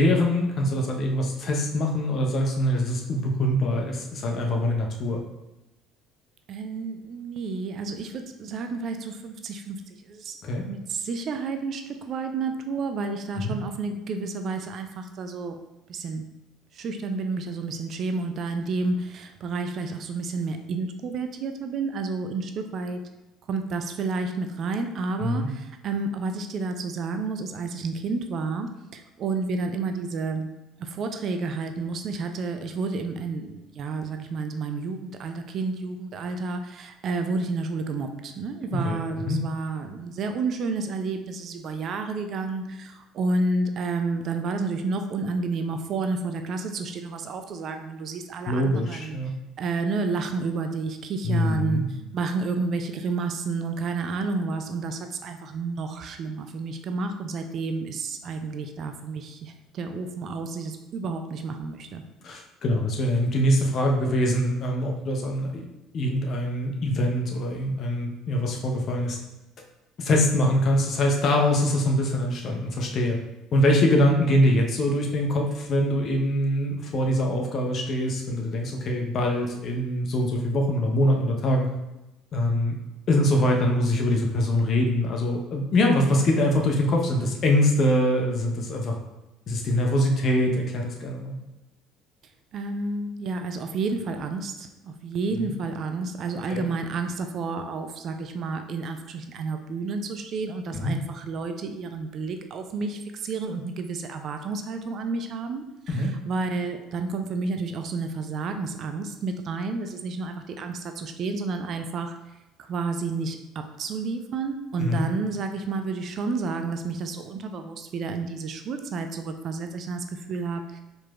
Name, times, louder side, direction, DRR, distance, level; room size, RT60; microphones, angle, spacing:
voice 1, 0.0-5.2 10.4-10.7 13.4-13.5 25.2-25.5 38.8-39.0 39.3-39.4 48.5-49.3 51.2-51.8 62.2-65.7 65.9-69.2 70.0-73.2 73.5-81.7 82.3-82.7 83.1-89.0 89.5-91.4 95.4-95.5 96.5-96.6 100.8-100.9 105.9-106.1 114.8-115.0, left 1 dB, 45° left, 1 dB, 0.7 m, -23 dB
voice 2, 6.5-10.4 10.6-15.6 15.9-16.2 16.7-23.0 23.5-30.5 30.8-49.2 49.6-62.0 92.5-112.1 112.6-120.8, right 3 dB, 45° right, 6 dB, 0.4 m, -30 dB
4.6 x 3.9 x 2.3 m, 0.98 s
figure-of-eight pair, 55°, 0 cm